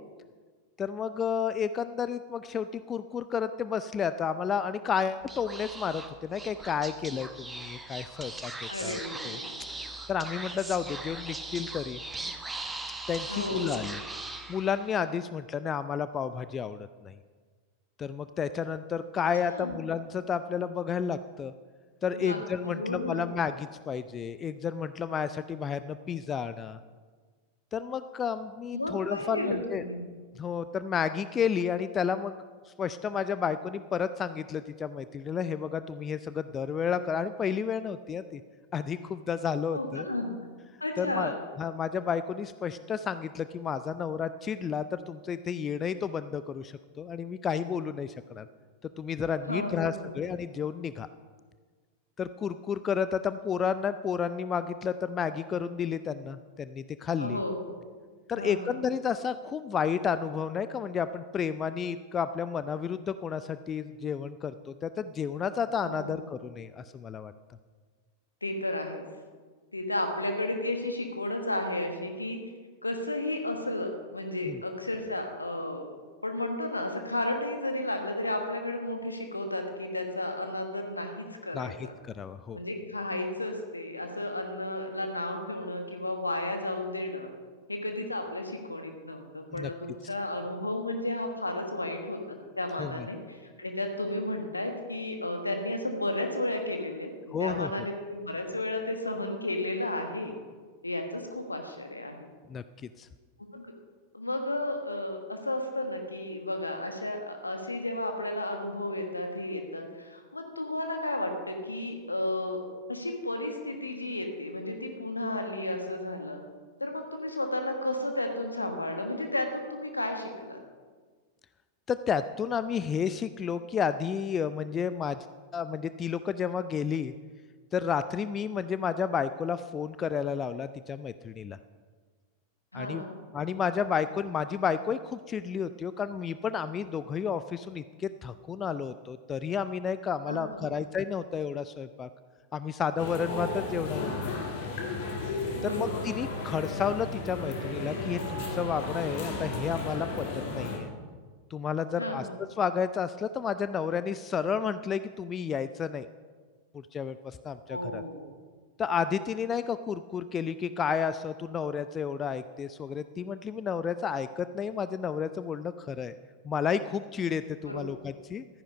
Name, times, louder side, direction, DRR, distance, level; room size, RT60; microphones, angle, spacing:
voice 1, 0.8-9.4 10.1-12.0 13.1-14.0 14.5-17.1 18.0-21.5 22.0-26.8 27.7-29.8 30.3-32.4 32.8-38.4 38.7-40.1 41.0-48.5 49.0-51.1 52.2-57.4 58.3-67.3 74.5-74.6 81.5-82.6 89.6-89.7 92.8-93.1 97.3-97.7 102.5-102.6 103.0-103.1 121.9-125.2 125.5-127.1 127.7-131.6 132.7-133.0 133.3-142.1 142.5-144.3 145.6-150.9 151.5-152.3 152.6-156.1 156.7-158.0 158.8-166.1 166.4-168.4, left 7 dB, 25° left, 12 dB, 0.4 m, -31 dB
Speech / Whispering, 5.2-15.0, right 2 dB, 10° right, 1.0 m, -40 dB
voice 2, 8.7-9.6 13.3-13.9 19.5-19.8 22.1-23.4 28.7-30.1 39.7-40.3 40.8-41.4 49.5-50.2 57.2-57.8 58.3-58.8 65.8-66.3 68.4-69.0 69.7-72.4 72.8-75.8 76.2-81.9 82.5-87.3 87.7-100.4 100.8-102.3 103.5-103.7 104.1-112.6 112.9-116.4 116.8-120.6 132.7-133.1 140.3-140.6 145.6-146.1 152.0-152.3 157.7-158.3 167.7-168.0, left 1 dB, 80° left, 5 dB, 1.3 m, -33 dB
sound 1, 143.0-150.8, left 3 dB, 50° left, 1.9 m, -34 dB
12.5 x 9.9 x 5.4 m, 1.5 s
figure-of-eight pair, 90°, 0 cm